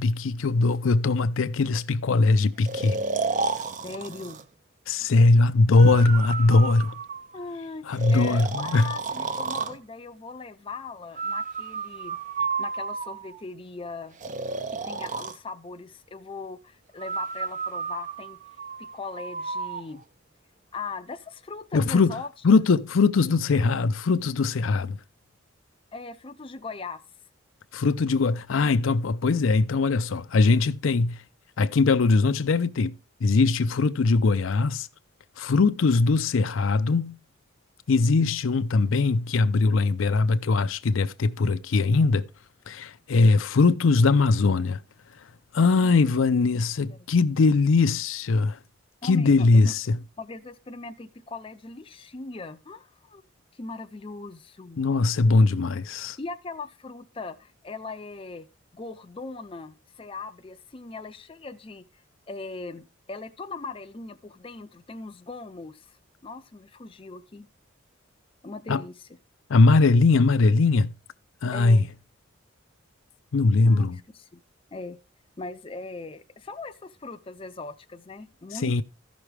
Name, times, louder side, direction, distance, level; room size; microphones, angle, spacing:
voice 1, 0.0-3.0 4.9-7.0 7.9-8.9 21.7-22.1 22.4-25.0 27.7-31.2 31.6-32.9 33.2-34.9 35.4-37.2 37.9-42.3 42.7-44.8 45.5-48.6 49.0-50.0 54.8-56.2 68.7-68.8 69.5-70.9 71.4-71.8 73.3-74.0 78.6-78.8, left 3 dB, 75° left, 0.5 m, -21 dB
Breathing, 2.6-4.4 5.8-7.4 8.0-9.8 11.2-13.4 14.2-15.4 17.0-19.8, right 4 dB, 40° right, 0.5 m, -32 dB
voice 2, 3.8-4.4 7.3-12.2 12.6-14.2 14.7-18.4 18.8-20.1 20.7-22.3 25.9-27.0 46.9-47.1 49.0-49.7 50.2-53.2 53.5-54.8 56.2-58.5 58.7-67.5 68.4-69.1 71.5-71.9 73.6-74.4 74.7-75.0 75.4-78.8, left 3 dB, 25° left, 0.5 m, -39 dB
14.5 x 6.1 x 3.2 m
head